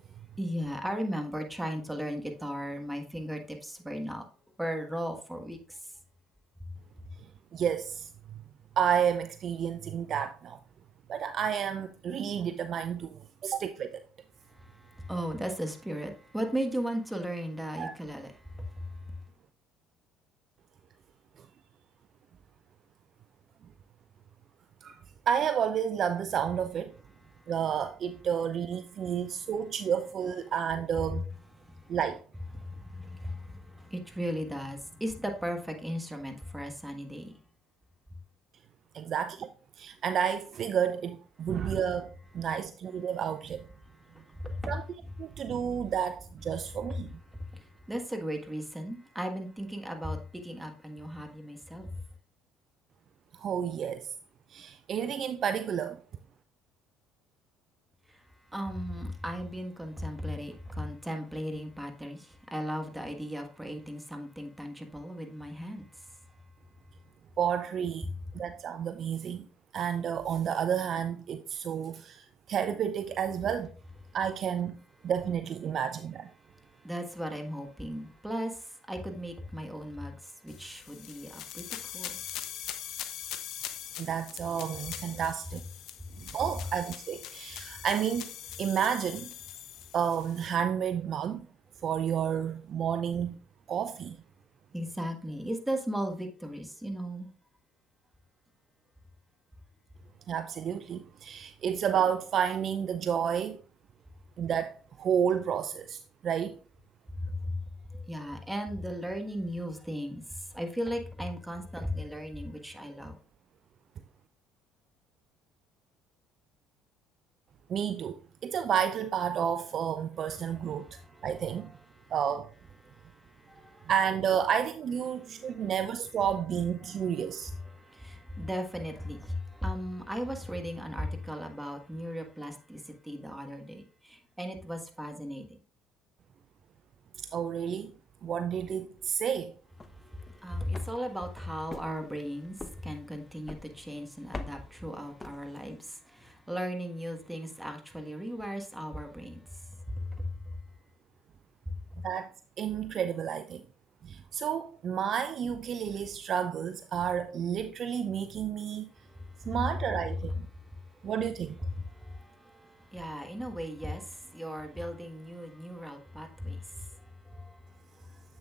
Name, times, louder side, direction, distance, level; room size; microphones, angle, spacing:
voice 1, 0.4-4.2 4.6-5.9 6.6-6.7 14.5-19.2 27.3-27.5 29.0-29.1 31.1-31.2 31.6-32.0 32.5-37.4 43.9-44.7 45.2-45.4 46.9-47.0 47.3-52.0 58.1-66.4 68.0-68.1 76.4-82.2 84.6-84.9 94.7-97.3 107.1-107.6 107.9-113.2 120.8-121.7 121.9-122.1 122.8-123.9 125.1-125.7 126.8-127.1 127.5-135.6 139.9-150.6 151.6-152.0 159.0-159.6 160.6-161.1 161.7-168.2, equal, 10° right, 1.5 m, -37 dB
voice 2, 7.5-8.4 8.8-10.6 11.1-14.0 17.8-17.9 21.4-21.5 24.8-26.9 27.5-31.2 31.9-32.2 38.9-39.5 39.8-43.6 44.7-44.8 45.2-47.2 53.3-54.1 54.5-56.0 67.4-68.1 68.3-69.4 69.7-73.7 74.1-74.7 75.0-76.3 84.0-85.6 86.2-89.3 89.9-91.4 91.8-93.3 93.7-94.2 100.3-103.6 104.4-106.6 117.7-120.9 121.2-121.7 122.1-122.5 123.9-127.5 137.2-137.9 138.2-139.5 152.0-152.3 152.6-153.6 154.0-158.9 159.5-160.5 161.0-161.6, right 8 dB, 50° right, 0.4 m, -31 dB
sound 1, 80.5-90.5, left 10 dB, 65° left, 0.7 m, -42 dB
sound 2, 139.6-145.9, left 3 dB, 25° left, 0.8 m, -46 dB
7.7 x 7.0 x 2.4 m
hypercardioid pair, 65°, 0 cm